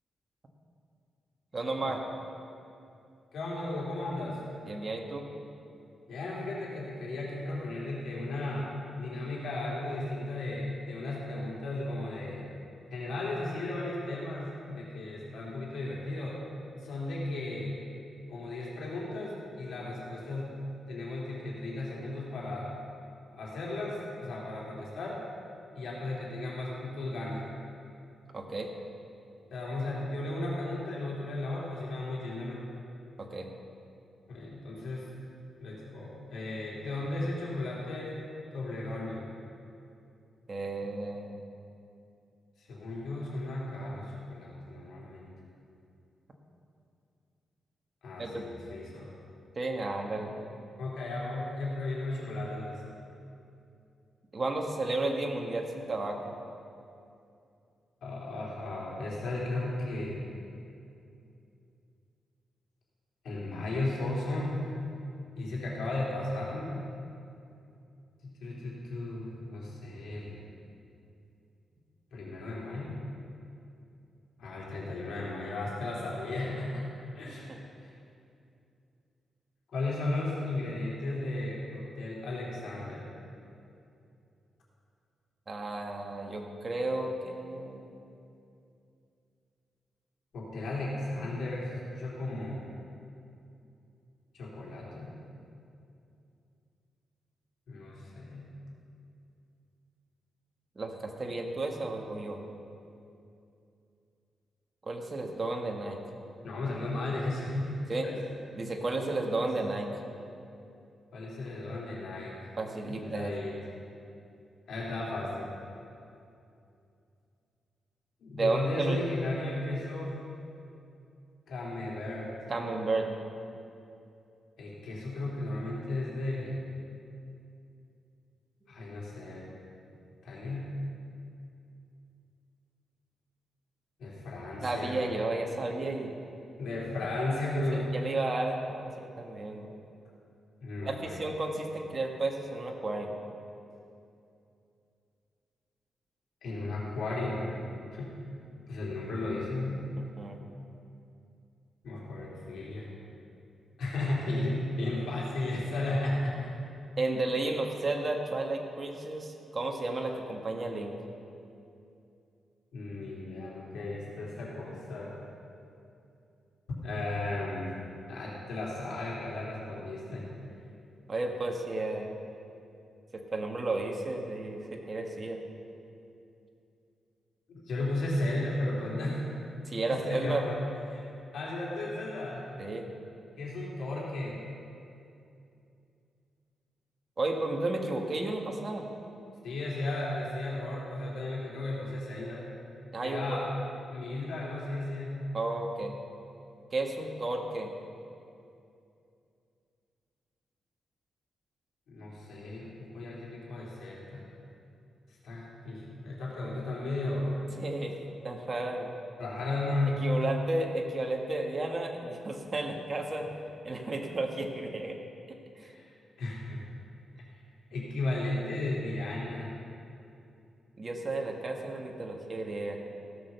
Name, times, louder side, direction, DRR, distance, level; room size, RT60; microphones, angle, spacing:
voice 1, 1.5-2.0 4.7-5.2 28.3-28.7 33.2-33.5 40.5-41.3 48.2-48.4 49.5-50.3 54.3-56.3 85.5-87.8 100.7-102.4 104.8-106.0 107.9-108.1 108.5-109.9 112.6-113.3 118.3-119.0 122.5-123.1 134.6-136.1 137.7-139.7 140.8-143.1 150.0-150.4 157.0-160.9 171.1-172.1 173.1-175.4 179.6-180.4 182.6-182.8 187.2-188.9 192.9-193.4 195.3-195.9 196.7-197.7 207.5-207.9 208.2-208.9 210.0-213.3 213.6-215.0 215.6-215.7 220.8-222.8, right 2 dB, 30° right, 2 dB, 1.4 m, -33 dB
voice 2, 3.3-4.4 6.1-12.4 12.9-16.4 16.8-17.7 18.3-20.5 20.9-22.7 23.3-25.2 25.7-27.4 29.5-32.6 34.3-35.0 35.6-38.2 38.5-39.2 42.6-45.3 48.0-49.1 50.8-52.8 58.0-60.2 63.2-64.6 65.4-66.8 68.2-70.4 72.1-73.0 74.4-76.8 77.2-77.5 79.7-83.1 90.3-92.7 94.3-95.1 97.7-98.5 106.4-107.7 108.0-108.2 111.1-112.4 112.9-113.6 114.7-115.5 118.2-120.1 121.5-122.3 124.6-126.6 128.7-129.4 130.2-130.7 134.0-135.0 136.6-137.9 140.6-141.2 146.4-147.5 147.9-148.1 148.7-149.8 151.8-152.9 153.8-156.4 162.7-165.2 166.8-167.8 168.1-170.3 177.5-179.2 179.9-180.5 180.9-181.0 181.3-182.5 183.4-184.4 189.4-192.4 193.0-193.5 193.9-195.2 201.9-204.2 205.2-207.4 209.2-210.0 215.6-215.9 216.2-216.6 217.7-219.5, left 2 dB, 85° left, -5 dB, 3.5 m, -35 dB
16.0 x 6.5 x 6.7 m, 2.6 s
cardioid pair, 120°, 0 cm